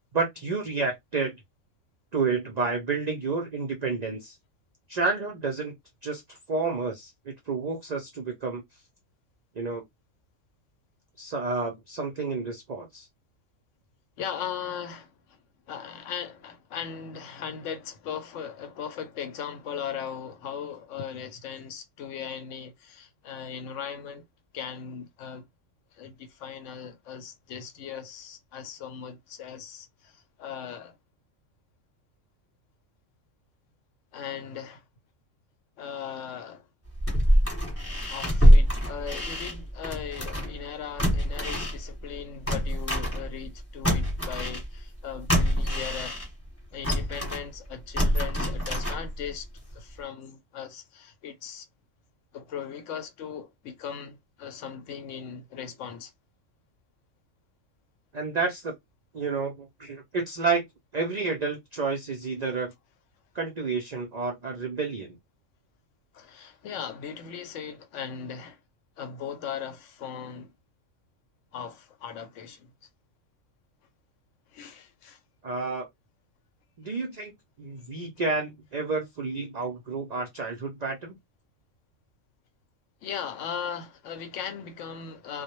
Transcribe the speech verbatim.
but you reacted to it by building your independence. Childhood doesn't just form us, it provokes us to become, you know, so, uh, something in response. Yeah, uh, uh, and and and that's perfect a perfect example or how how a response to any uh, environment can uh, uh, define us, us just as as so much as uh, and uh, of it. Uh, you did uh, inherit, inherit discipline, but you uh, reach to it by uh, building your uh, independence. A children does not just from us; it's uh, provoke us to become uh, something in response. And that's the, you know, it's like every adult choice is either a continuation or a rebellion. Yeah, beautifully said, and uh, both are a form of adaptation. Uh, do you think we can ever fully outgrow our childhood pattern? Yeah, uh, uh, we can become uh,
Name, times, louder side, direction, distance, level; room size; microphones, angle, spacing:
voice 1, 0.1-1.4 2.1-4.3 4.9-5.7 6.0-8.6 9.6-9.8 11.2-13.1 58.1-58.7 59.1-60.7 60.9-62.7 63.3-65.2 75.4-75.9 76.8-81.2, right 4 dB, 75° right, 0.3 m, -30 dB
voice 2, 14.2-24.2 24.5-25.5 25.9-31.0 34.1-34.9 35.8-36.7 38.1-46.2 46.7-51.7 52.3-56.1 66.1-68.6 69.0-70.5 71.5-72.7 74.5-75.2 83.0-85.4, left 8 dB, 70° left, 0.9 m, -38 dB
sound 1, 36.9-40.6 41.0-43.6 43.8-46.5 46.8-49.4 49.7-49.8, equal, 10° left, 1.0 m, -24 dB
2.2 x 2.0 x 2.9 m
omnidirectional pair, 1.4 m